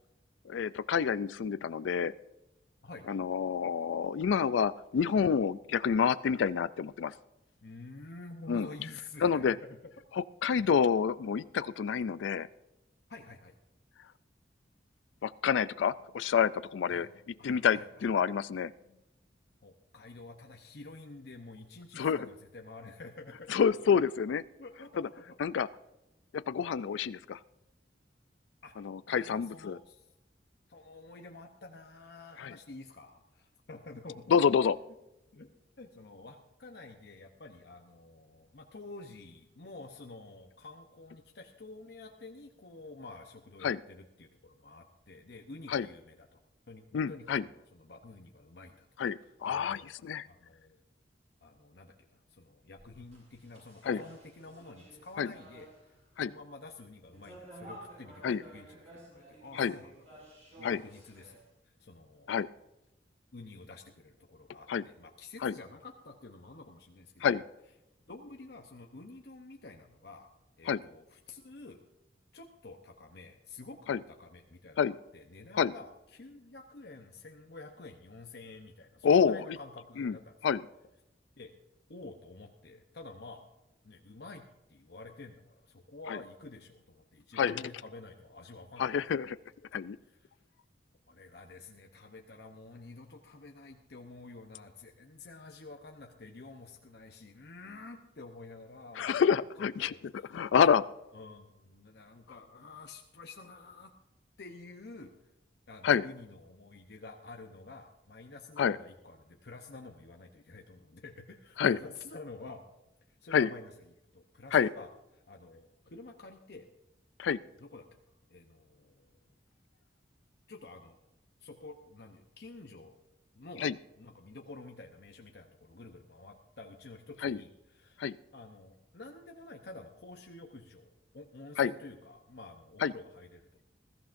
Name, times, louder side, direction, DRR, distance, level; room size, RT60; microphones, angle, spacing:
voice 1, 0.5-2.1 3.1-7.1 8.5-8.7 9.2-9.6 10.1-12.5 15.2-17.1 17.4-18.7 22.0-22.2 23.5-24.4 25.0-25.1 25.4-25.7 26.3-27.4 28.8-29.8 32.4-32.5 34.3-34.7 43.6-43.8 45.7-45.9 46.9-47.4 49.0-50.3 53.8-54.0 55.2-55.3 56.2-56.3 58.2-58.4 59.5-59.7 60.6-60.8 62.3-62.5 64.7-64.8 65.4-65.6 67.2-67.4 70.7-70.8 73.9-74.0 74.8-74.9 75.6-75.7 79.0-79.4 80.0-80.2 80.4-80.6 86.1-86.2 87.4-87.6 88.8-89.4 89.7-90.0 99.0-100.8 105.8-106.0 108.6-108.8 111.6-111.8 113.3-113.5 114.5-114.7 117.2-117.4 123.6-123.7 127.2-127.4 128.0-128.2 131.6-131.7 132.8-132.9, left 7 dB, 90° left, 16 dB, 0.4 m, -28 dB
voice 2, 7.6-10.0 13.1-13.6 16.9-17.1 17.4-18.1 19.6-23.6 24.6-25.5 28.6-28.7 29.1-30.1 30.7-34.3 34.6-34.8 35.3-35.5 35.8-46.4 46.7-48.9 49.2-49.9 50.3-50.8 51.4-60.3 60.6-62.3 63.3-67.4 68.1-70.3 70.6-71.8 72.3-80.4 81.4-81.5 81.9-83.5 83.8-89.2 90.1-90.3 91.1-99.1 99.8-100.0 101.1-103.9 104.4-105.1 105.7-112.6 113.1-113.7 114.1-116.7 117.6-117.9 118.3-119.2 120.5-121.0 121.4-123.0 123.3-123.7 124.0-128.0 128.3-133.6, left 3 dB, 60° left, 3 dB, 0.8 m, -49 dB
sound 1, 52.8-56.1 57.1-61.4, right 1 dB, 40° right, 6.3 m, -53 dB
21.0 x 14.0 x 2.6 m, 0.94 s
head